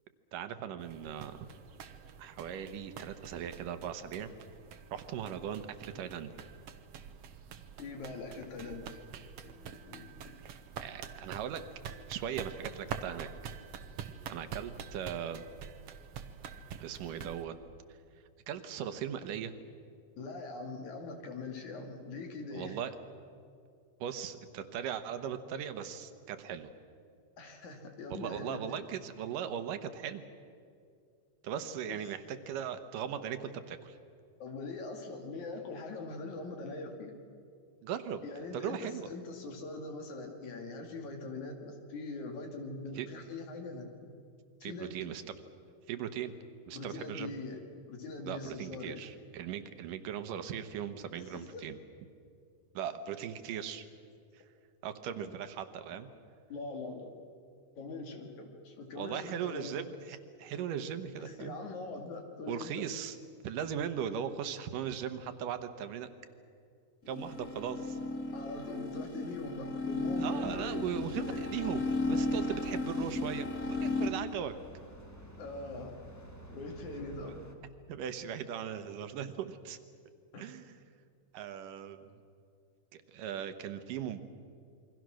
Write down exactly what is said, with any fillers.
انت عارف انا من آه، حوالي ثلاث اسابيع كده اربع اسابيع رحت مهرجان اكل تايلاندي. ايه بقى الاكل التايلاندي؟ انا هقول لك شويه من الحاجات اللي اكلتها هناك. انا اكلت آه، اسمه ايه دوت اكلت صراصير مقليه. لا يا عم يا عم ما تكملش يا عم، ليه كده والله. ايه؟ بص انت تتريق على ده بالطريقه بس كانت حلوه. يا ابني والله والله والله كانت والله والله كانت حلوه. انت بس يعني محتاج كده تغمض عينيك وانت بتاكل. طب ليه اصلا ليه اكل حاجه محتاج اغمض عينيا فيها؟ جرب يعني انت تجربه انت الس- انت حلوه. الصرصار ده مثلا، يعني هل في فيتامينات مثلا، في فيتامين في منه، في اي حاجه في بروتين هتفيدك؟ بس انت في بروتين بس انت بروتين بتحب قد الجيم. ايه؟ بروتين قد ايه لا بروتين الصرصار يعني؟ كتير. الميج الميج جرام صراصير فيهم سبعين جرام بروتين. لا بروتين كتير اكتر من الفراخ حتى فاهم. لا لا لا، ما تكملش ما تكملش ما والله تكملش حلو الاكل ده. للجيم. حلو للجيم كده يا فاهم. عم اقعد بقى، ما تقوليش كده. ورخيص. في اللازم منه اللي هو خش حمام الجيم حتى بعد التمرين كام واحده وخلاص. على طول بتروح تقليهم بقى كلهم اه لا و- و- وغير ما تقليهم بس انت قلت بتحب الرو شويه افرض عجبك. اه. وايه تاني طب؟ ماشي بعيد عن الهزار دوت. آه ك- آه كان في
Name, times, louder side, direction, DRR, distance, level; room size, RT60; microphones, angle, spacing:
voice 1, 0.3-1.4 2.2-4.3 4.9-6.4 10.8-11.6 12.1-13.3 14.3-15.4 16.8-17.5 17.9-18.0 18.5-19.5 22.5-22.9 24.0-26.7 28.1-30.2 31.4-34.0 37.8-38.2 38.5-39.1 42.9-43.1 44.6-45.2 45.9-46.3 46.7-47.3 48.3-51.8 52.7-53.9 54.3-54.4 54.8-56.1 59.0-61.6 62.5-63.2 63.4-66.1 67.1-68.0 70.2-74.5 77.3-77.4 77.9-79.8 80.4-80.8 81.3-82.0 82.9-84.2, right 8 dB, 80° right, 9 dB, 2.7 m, -38 dB
sound 1, 0.8-17.4, right 7 dB, 60° right, 1.7 m, -46 dB
voice 2, 7.8-9.0 9.4-10.3 20.2-22.8 27.4-28.8 31.8-32.0 34.4-37.2 38.2-44.2 44.6-44.9 46.7-49.1 51.2-51.7 56.5-57.1 57.8-59.8 61.3-62.9 68.3-71.4 75.4-76.0 76.5-77.4 80.3-80.5, left 3 dB, 65° left, 3 dB, 3.6 m, -42 dB
sound 2, 67.0-74.1, left 2 dB, 35° left, 1.9 m, -34 dB
sound 3, 70.4-77.5, right 1 dB, 10° left, 0.7 m, -51 dB
27.5 x 23.5 x 6.3 m, 2.4 s
omnidirectional pair, 3.7 m